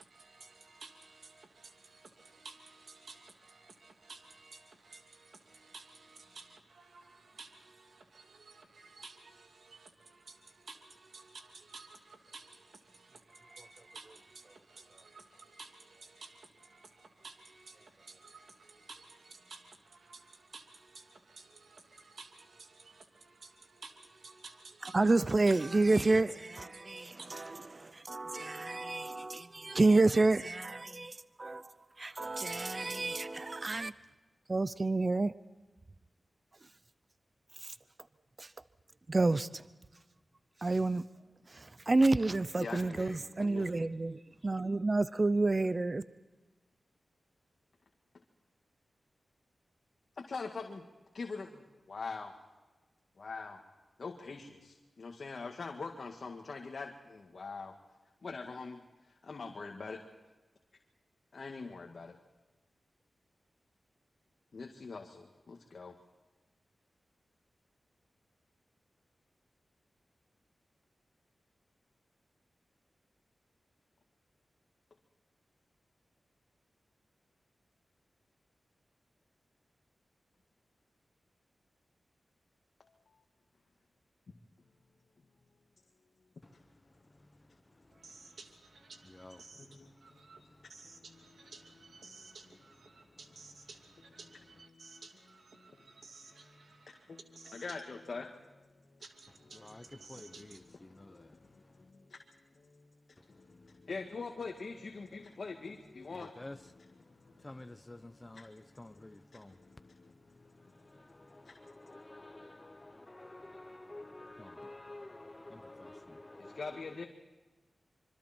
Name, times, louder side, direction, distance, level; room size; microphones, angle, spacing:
voice 1, 0.0-25.9 26.6-27.5 87.9-97.8 99.0-100.6, right 4 dB, 75° right, 2.6 m, -54 dB
voice 2, 24.9-33.9 34.5-35.3 37.5-37.8 38.4-38.5 39.1-39.6 40.6-41.0 41.5-46.0, right 2 dB, 35° right, 0.6 m, -29 dB
voice 3, 42.6-43.8 50.2-50.9 51.1-52.4 53.2-53.6 54.0-57.8 58.2-60.0 61.3-62.2 64.5-66.0 82.8-83.2 87.0-87.4 89.6-89.9 94.7-94.8 96.9-97.2 97.5-99.0 100.9-107.8 108.1-111.9 116.4-117.1, left 4 dB, 65° left, 1.9 m, -45 dB
voice 4, 86.4-88.0 89.1-89.4 99.5-101.9 103.2-103.9 106.1-117.1, left 2 dB, 20° left, 0.8 m, -52 dB
26.0 x 24.5 x 4.4 m
wide cardioid pair, 75°, 0 cm